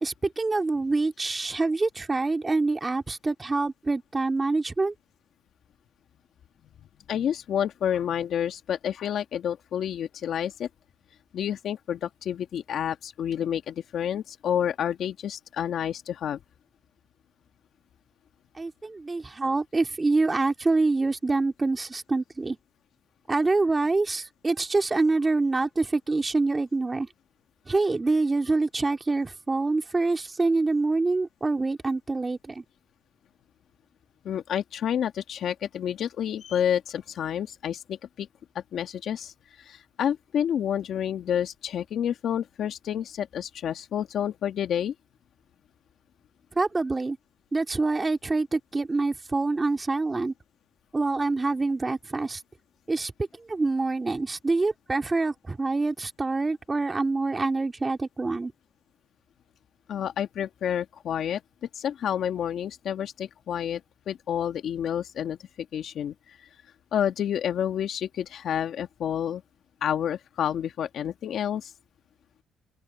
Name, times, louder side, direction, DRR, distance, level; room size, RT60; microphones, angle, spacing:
voice 1, 0.0-4.9 18.6-22.6 23.3-27.1 27.7-32.6 46.6-47.2 47.5-50.3 50.9-52.4 52.9-53.1 53.4-58.5, right 3 dB, 25° right, 2.7 m, -26 dB
voice 2, 7.1-10.7 11.3-16.4 34.2-38.3 38.7-44.9 59.9-61.4 61.7-63.8 64.1-65.4 65.7-66.1 66.9-69.4 69.8-71.7, left 9 dB, 70° left, 1.6 m, -29 dB
open air
cardioid pair, 75°, 0 cm